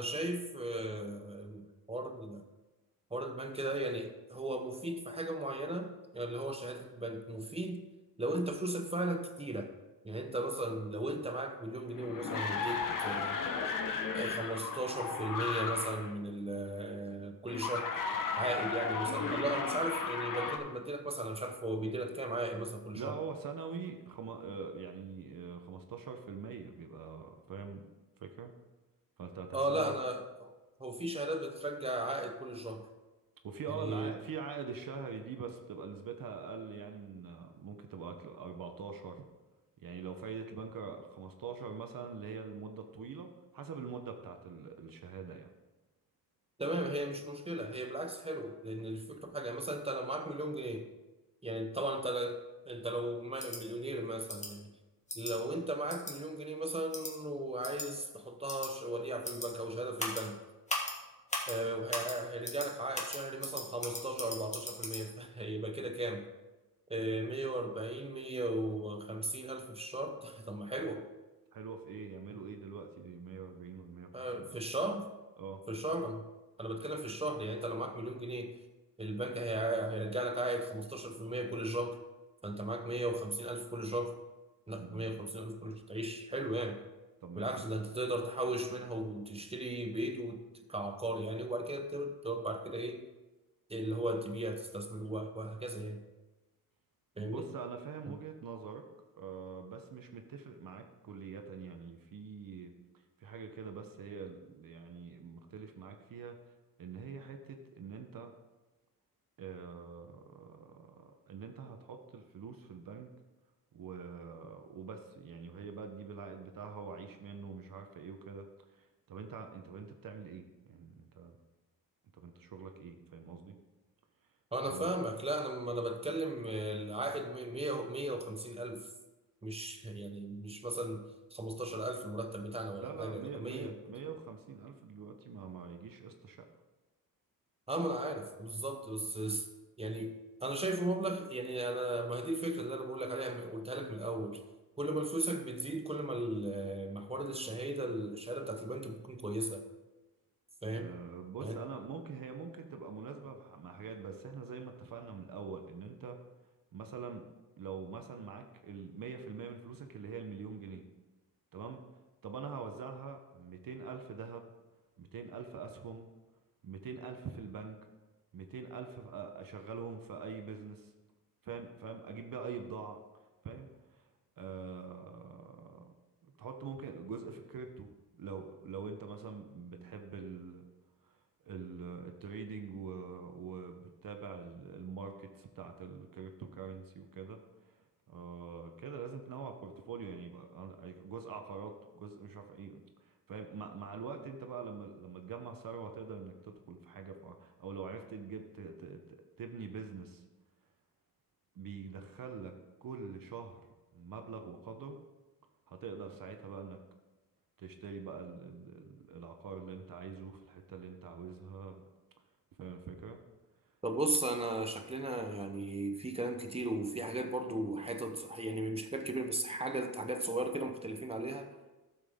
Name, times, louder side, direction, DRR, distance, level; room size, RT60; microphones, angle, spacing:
voice 1, 0.0-2.4 3.1-7.8 8.2-9.7 10.0-13.4 14.1-17.9 18.4-23.2 29.5-30.5 30.8-32.9 33.7-34.2 46.6-50.9 51.4-52.4 52.7-54.7 55.2-60.4 61.5-66.2 66.9-71.1 72.3-72.4 74.1-75.0 75.7-76.2 76.6-78.5 79.0-82.0 82.4-84.1 84.7-86.8 87.4-90.4 90.7-93.0 93.7-96.0 97.2-97.5 98.1-98.2 124.5-128.9 129.4-131.0 131.3-133.8 137.7-139.5 139.8-144.4 144.8-149.6 150.6-150.9 151.4-151.6 213.8-221.5, right 1 dB, 15° right, 6 dB, 0.7 m, -36 dB
sound 1, 11.9-16.1 17.5-20.6, left 5 dB, 60° left, 1.0 m, -35 dB
voice 2, 23.0-27.9 28.2-28.5 29.2-29.9 33.4-39.2 39.8-45.5 71.5-74.1 74.4-74.6 75.4-75.6 84.8-85.1 87.2-87.7 97.2-98.8 99.2-102.7 103.2-106.4 106.8-108.3 109.4-113.1 113.7-118.5 118.7-121.4 122.1-123.6 124.6-124.9 132.8-136.4 150.8-156.2 156.7-157.2 157.6-160.9 161.5-161.8 162.2-164.5 165.0-166.1 166.6-167.8 168.3-170.9 171.4-173.0 173.4-174.0 174.4-175.9 176.2-180.6 181.0-181.2 181.4-187.8 188.1-200.2 201.5-203.7 203.9-205.0 205.7-206.8 207.6-211.8 212.6-213.2, right 6 dB, 65° right, 5 dB, 0.9 m, -44 dB
sound 2, 53.4-53.6 54.3-54.5 55.1-55.3 55.9-56.1 56.9-57.1 57.6-57.9 58.5-58.7 59.2-59.5 60.0-60.2 60.7-60.9 61.3-61.5 61.9-62.1 62.4-62.7 62.9-65.0, left 1 dB, 20° left, 1.6 m, -37 dB
12.5 x 7.3 x 3.6 m, 1.1 s
wide cardioid pair, 135°, 37 cm